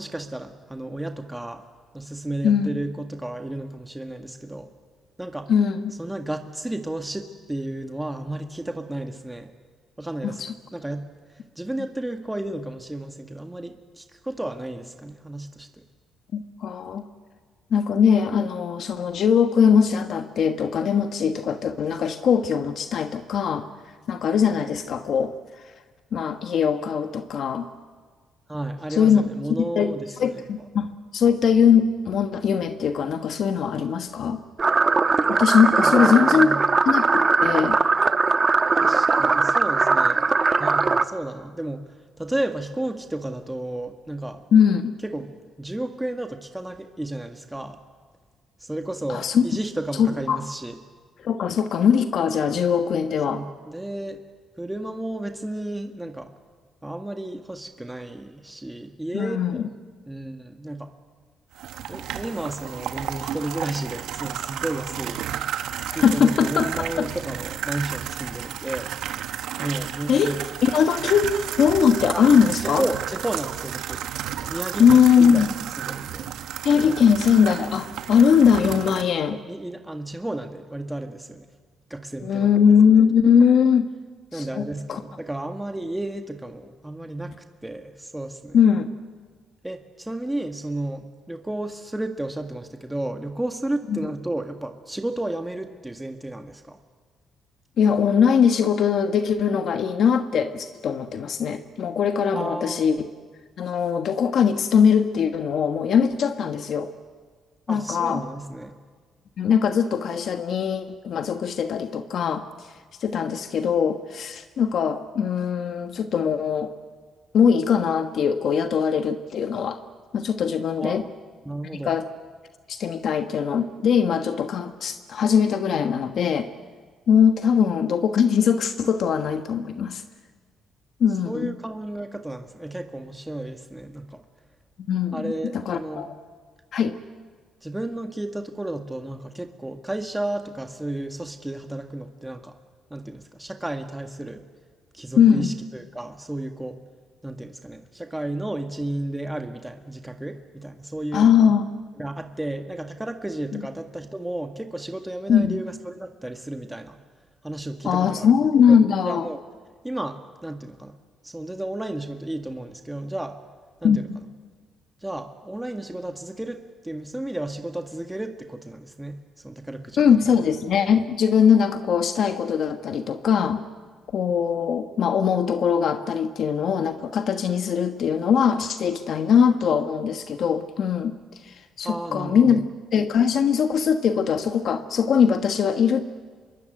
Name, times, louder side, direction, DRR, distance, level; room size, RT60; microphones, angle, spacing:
voice 1, 0.0-1.6 1.9-4.7 5.2-5.5 6.0-9.5 10.0-10.4 10.7-11.1 11.6-15.7 28.5-30.4 35.8-36.6 38.8-40.2 40.6-41.9 42.2-44.5 45.0-45.3 45.6-47.8 48.6-50.8 53.3-54.2 54.6-56.3 56.8-59.7 60.1-60.9 61.9-65.3 65.8-68.9 69.6-70.5 72.1-72.3 72.6-74.0 74.5-75.5 75.8-76.3 76.8-76.9 79.3-81.5 81.9-82.5 84.3-87.3 87.6-88.6 89.6-96.8 102.3-102.9 107.7-108.8 120.8-121.1 121.5-121.9 131.3-134.2 135.1-136.1 137.6-142.6 142.9-144.4 144.9-146.8 147.2-151.3 152.0-157.0 157.4-158.3 158.7-158.8 159.1-159.4 159.8-160.9 161.2-163.4 163.8-164.1 165.0-170.4 181.8-182.6, right 1 dB, 10° right, 5 dB, 1.9 m, -32 dB
voice 2, 5.5-5.9 10.2-10.5 16.3-17.0 17.7-23.7 24.1-25.3 26.1-27.7 29.0-29.2 29.6-34.4 35.3-36.5 36.8-37.8 44.5-44.9 49.1-49.4 50.0-50.4 51.2-53.4 59.1-59.6 65.9-66.7 67.0-67.1 70.1-70.3 70.6-72.8 74.8-75.5 76.6-79.4 82.2-83.9 84.3-85.0 88.5-88.9 93.9-94.1 97.8-103.1 103.6-106.9 107.7-108.2 109.4-112.5 113.0-116.7 117.3-119.8 120.1-121.0 121.8-122.1 122.7-126.5 127.1-130.0 131.0-131.5 134.9-135.3 135.6-136.2 136.7-137.0 145.1-145.5 151.1-151.6 153.5-153.6 155.3-155.6 157.8-159.3 163.8-164.2 170.0-173.6 174.1-181.1 181.4-182.6 182.9-186.1, left 7 dB, 65° left, 7 dB, 1.4 m, -21 dB
sound 1, 34.6-41.0, right 4 dB, 30° right, 1.2 m, -20 dB
sound 2, 61.5-79.0, right 10 dB, 85° right, 1.6 m, -32 dB
25.5 x 22.0 x 9.4 m, 1.5 s
cardioid pair, 90°, 0 cm